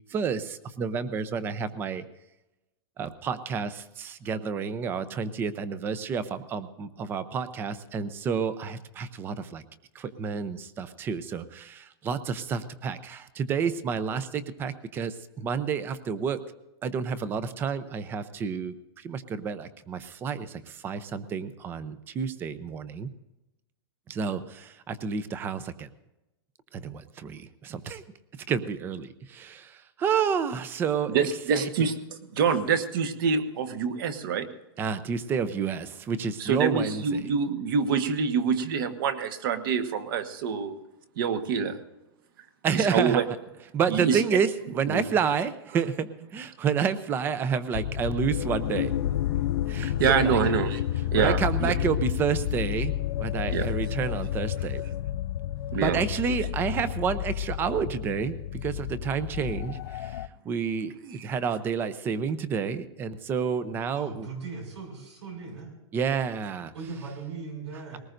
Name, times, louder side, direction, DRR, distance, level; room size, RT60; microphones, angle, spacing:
voice 1, 0.1-2.0 3.0-9.6 9.9-16.4 16.8-23.1 24.1-25.9 26.7-28.0 28.5-31.2 31.5-31.7 34.8-37.2 42.6-43.2 43.7-48.9 49.7-50.4 51.1-54.8 55.8-64.3 65.9-66.7, right 6 dB, 15° right, 14 dB, 0.6 m, -30 dB
voice 2, 31.1-32.0 32.3-34.5 36.4-40.8 41.2-41.8 42.7-43.2 43.9-44.2 44.9-45.0 50.0-50.8 51.1-51.8 53.5-53.7 55.7-56.0 61.2-61.3, right 6 dB, 50° right, 10 dB, 1.4 m, -26 dB
sound 1, 47.7-60.3, left 12 dB, 65° left, 0.6 m, -30 dB
voice 3, 63.9-65.7 66.7-68.0, right 4 dB, 85° right, 2 dB, 6.5 m, -38 dB
21.0 x 19.0 x 2.6 m, 0.97 s
supercardioid pair, 165°, 14 cm